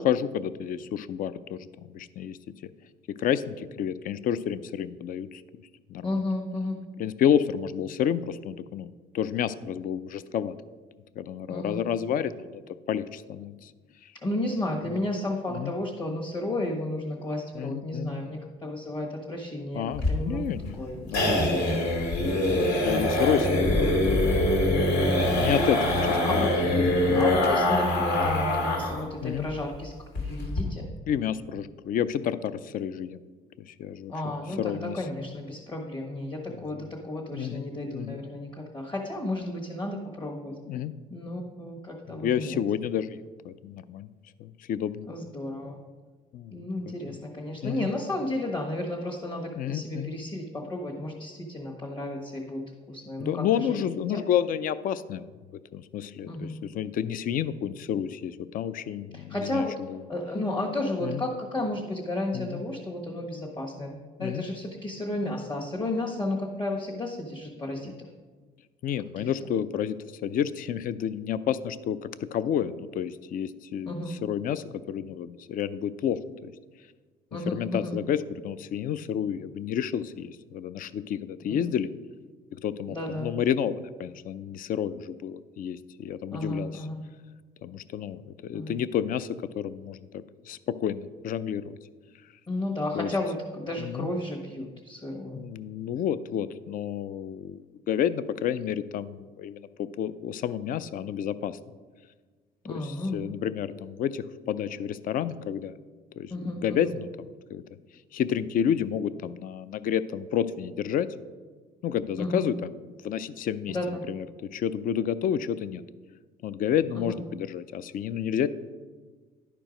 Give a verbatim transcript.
хожу, когда-то здесь суши-бары тоже там обычно есть эти такие красненькие креветки, они же тоже все время сырыми подаются, то есть нормально. Мгм, В мгм. принципе, и лобстер, может, был сырым, просто он такой, ну, тоже мясо как раз было жестковато. Когда он раз- Мгм. разварит, это полегче становится. Ну, не знаю, для меня Вот. сам факт Мгм. того, что оно сырое, его нужно класть в рот, Мгм. не знаю, Мгм. мне как-то вызывает отвращение, я А, как-то не могу не, не, такое. нормально. Оно сырое съедобно. Не от этого, честно А вот, говоря. а вот что с вместо вот этой Мгм. прожарки с кровью едите? И мясо прожарку. Я вообще тартары сырые же ем. То есть я же вообще А, ну сырое тогда, мясо. конечно, без проблем. Не, я такого до Вот. такого точно Мгм. не дойду, Мгм. наверное, никогда. Хотя, может быть, и надо попробовать. Мгм. Ну, как-то вот Я нет. сегодня даже ел, поэтому нормально, все съедобно. Здорово. Вот, Ну, поэтому. интересно, конечно. Не, Мгм. на самом деле, да, наверное, просто надо как-то Мгм. себя Мгм. пересилить, попробовать. Может, действительно понравится и будет вкусно. Ну, Да, ну как-то оно же же, оно же едят. главное не опасное в этом смысле. То есть, Мгм. если это не свинину какую-нибудь сырую съесть, вот там вообще не Хотя знаю, что вот, было. э, э, ну, а тоже вот Мгм. как, какая может быть гарантия Мгм. того, что вот оно безопасное? Это Мгм. же все-таки сырое мясо, а сырое мясо, оно, как правило, всегда содержит паразитов Нет, понятно, каких-то. что паразитов содержит, я имею в виду, не опасно, что как таковое. Ну, то есть есть э, Мгм. сырое мясо, которое, ну, там, реально будет плохо. То есть ну, Мгм. ферментация Мгм. такая, что, говорит, ну, вот свинину сырую я бы не решился есть. Когда на шашлыки когда-то Мгм. ездили, и кто-то мог там, Да-да. ну, маринованное, понятно, что оно не сырое уже было есть. И я там Ага, удивлялся. ага. Потому что, ну, это, это Мгм. не то мясо, которым можно так спокойно жонглировать. Ну да, То хотя есть, вот к- даже мгм. кровь же пьют сырую. М, ну вот, вот. Но говядина, по крайней мере, там именно по, по, по само мясо, оно безопасно. То есть, М. э, например, там в этих, в подаче в ресторанах, когда, то есть Мгм. Мгм. говядину там как-то хитренькие люди могут там на нагретом противне держать, ну, когда Мгм. заказывают, там, выносить всем вместе, Да-да. например, то чьё-то блюдо готово, чьё-то нет. Ну, вот говядину можно Мгм. подержать, а свинину нельзя.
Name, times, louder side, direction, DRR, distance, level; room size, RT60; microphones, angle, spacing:
voice 1, 0.0-2.4 3.1-5.4 5.9-6.2 7.0-8.9 9.1-10.5 11.2-12.6 12.9-13.7 14.0-14.1 15.5-15.7 17.5-18.2 19.7-20.8 21.1-21.5 22.5-24.3 25.0-26.5 26.8-27.3 29.2-29.5 31.1-33.3 33.7-35.0 36.7-36.9 37.3-38.2 40.7-40.9 42.1-44.1 44.4-45.1 46.3-47.2 47.6-47.9 49.6-50.1 53.2-55.3 55.7-60.0 61.0-61.2 62.3-62.6 64.2-64.5 68.8-76.5 77.5-81.9 82.5-86.9 87.6-89.3 89.5-91.8 92.9-93.1 93.8-94.1 95.3-101.6 102.7-105.8 106.2-106.3 106.6-107.1 107.5-107.6 108.1-111.1 111.8-112.7 113.0-115.8 116.4-118.5, left 9 dB, 55° left, 15 dB, 0.4 m, -30 dB
voice 2, 6.0-6.8 11.5-11.8 14.2-20.5 20.8-21.1 22.7-23.0 26.2-26.5 27.1-29.9 30.2-30.9 34.1-40.6 41.1-42.6 45.1-45.8 46.5-52.6 52.9-53.8 54.1-54.2 56.3-56.5 59.1-59.8 60.1-68.1 69.1-69.3 73.9-74.1 77.3-78.0 81.5-81.6 82.9-83.3 86.3-87.0 88.5-88.7 92.5-95.4 102.6-103.2 106.3-106.9 112.2-112.5 113.7-114.0 117.1-117.2, left 1 dB, 25° left, -3 dB, 1.3 m, -33 dB
sound 1, 19.9-29.0 29.3-29.4 29.7-29.8 30.1-30.6, left 1 dB, 80° left, 2.1 m, -24 dB
11.0 x 4.5 x 5.1 m, 1.4 s
cardioid pair, 110°, 17 cm